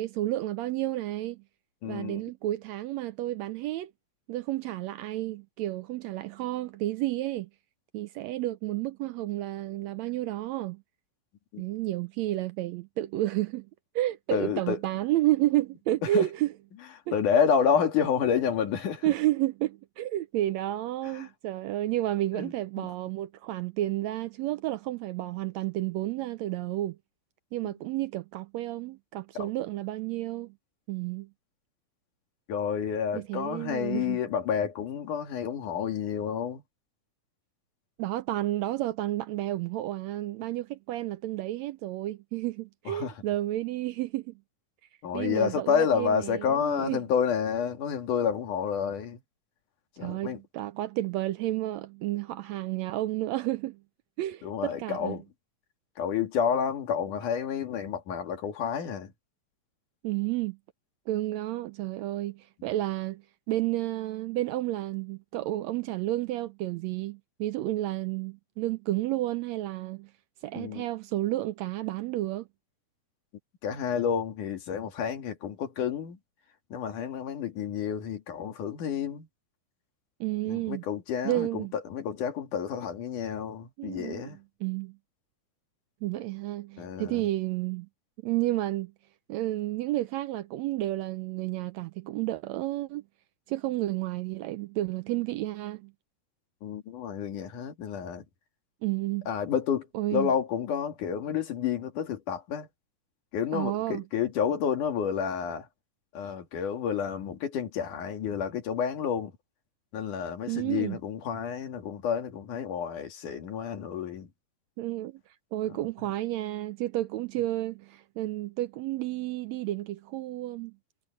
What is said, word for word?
cái số lượng là bao nhiêu này, và Ừ. đến cuối tháng mà tôi bán hết rồi không trả lại, kiểu không trả lại kho tí gì ấy, thì sẽ được một mức hoa hồng là là bao nhiêu đó. Đến nhiều khi là phải tự tự tự tự tẩm tán. tự để ở đâu đó chứ không phải để nhà mình. Thì đó, trời ơi, nhưng mà mình vẫn phải bỏ một khoản tiền ra trước, tức là không phải bỏ hoàn toàn tiền vốn ra từ đầu, nhưng mà cũng như kiểu cọc ấy, ông cọc số Cậu. lượng là bao nhiêu. Ừ, Rồi à, như có thế hay rồi. bạn bè cũng có hay ủng hộ gì nhiều không? Đó toàn đó giờ toàn bạn bè ủng hộ à, bao nhiêu khách quen là từng đấy hết rồi. Giờ mới đi đi Rồi giờ mở sắp rộng tới ra là thêm bà sẽ nè. có thêm tôi nè, có thêm tôi là ủng hộ rồi. Trời Đó, ơi, mấy, đã quá tuyệt vời, thêm ờ, họ hàng nhà ông nữa. đúng Tất rồi, cả là cậu cậu yêu chó lắm, cậu mà thấy mấy cái này mập mạp là cậu khoái à. ừ, cưng đó, trời ơi. Vậy là bên ờ, bên ông là cậu ông trả lương theo kiểu gì? Ví dụ như là lương cứng luôn hay là sẽ Ừ. theo số lượng cá bán được? Cả hai luôn, thì sẽ một tháng thì cũng có cứng, nếu mà tháng nó bán được nhiều nhiều thì cậu thưởng thêm. mấy Ừ. cậu cháu thì cũng tự mấy cậu cháu cũng tự thỏa thuận với nhau thì dễ. Ừ. Vậy ha. Thế À, thì nhưng mà ừ, những người khác là cũng đều là người nhà cả thì cũng đỡ, chứ không người ngoài thì lại tưởng là thiên vị ha. ừ, đúng rồi, người nhà hết nên là Ừ. à, bên tôi lâu Ôi. lâu cũng có kiểu mấy đứa sinh viên nó tới thực tập á, kiểu nó một- kiểu, Ồ. kiểu chỗ của tôi nó vừa là ờ, kiểu vừa là một cái trang trại vừa là cái chỗ bán luôn, nên là mấy sinh viên Ừ. nó cũng khoái, nó cũng tới, nó cũng thấy ôi xịn quá anh ơi. Ừ. Tôi cũng Đó. khoái nha, chứ tôi cũng chưa ừ, tôi cũng đi đi đến cái khu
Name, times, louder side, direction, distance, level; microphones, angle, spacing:
voice 1, 0.0-1.4 1.8-3.9 4.3-7.5 7.9-10.8 11.6-13.7 13.9-16.5 19.0-27.0 27.5-30.5 30.9-31.3 33.1-34.2 38.0-44.4 45.1-47.0 50.0-53.8 54.2-55.2 60.0-60.6 61.1-70.1 70.4-72.5 80.2-80.8 81.2-81.7 83.8-85.0 86.0-87.9 88.2-88.9 89.3-93.0 93.5-95.9 98.8-99.3 99.9-100.3 103.5-104.0 110.5-111.0 114.8-115.2 115.5-120.7, right 15 dB, 75° right, 1.6 m, -31 dB
voice 2, 1.8-2.2 11.5-11.6 14.3-14.8 16.1-16.3 17.1-19.1 21.1-21.3 22.3-22.9 29.4-29.5 32.5-36.6 42.9-43.1 45.0-49.2 50.0-50.4 54.4-55.2 56.0-59.1 70.6-70.9 73.6-76.2 76.7-79.3 80.5-84.4 86.8-87.3 96.6-98.2 99.3-102.7 103.3-105.7 106.1-109.3 109.9-114.3, left 7 dB, 85° left, 3.8 m, -30 dB
omnidirectional pair, 3.5 m